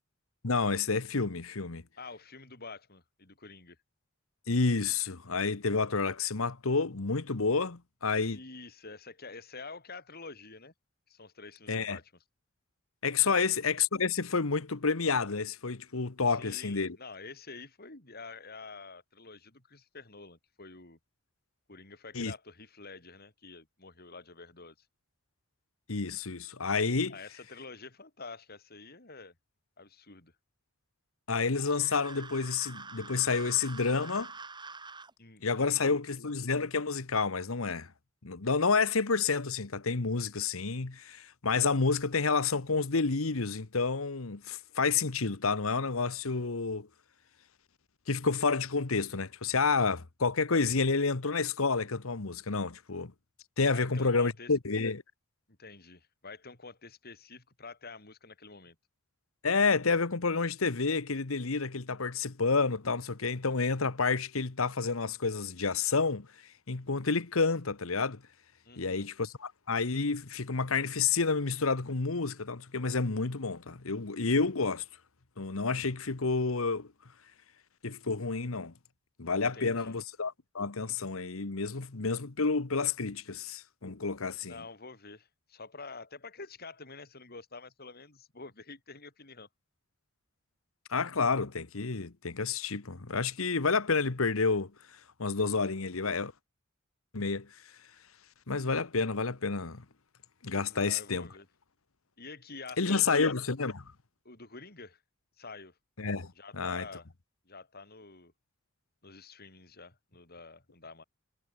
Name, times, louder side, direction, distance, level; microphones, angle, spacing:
voice 1, 0.4-1.8 4.5-8.4 11.7-12.0 13.0-17.0 22.1-22.3 25.9-27.1 31.3-34.3 35.4-37.9 38.2-46.9 48.1-53.1 53.6-55.0 59.4-66.3 66.7-68.2 68.8-74.8 75.4-76.9 77.8-78.7 79.2-84.5 90.9-94.7 95.2-96.3 97.1-97.5 98.5-99.8 100.4-101.3 102.8-103.8 106.0-106.8, left 4 dB, 85° left, 1.2 m, -29 dB
voice 2, 2.0-3.8 8.3-10.7 11.1-12.1 13.2-13.5 16.3-21.0 21.7-24.9 27.1-29.3 29.8-30.3 35.2-35.9 53.7-54.5 55.5-58.8 68.7-69.1 79.4-79.9 84.4-89.5 100.7-101.5 102.2-103.4 104.3-105.0 105.4-105.8 106.3-107.1 107.5-108.3 109.0-111.0, left 4 dB, 50° left, 5.3 m, -48 dB
sound 1, 31.6-35.1, right 4 dB, 20° right, 4.5 m, -46 dB
head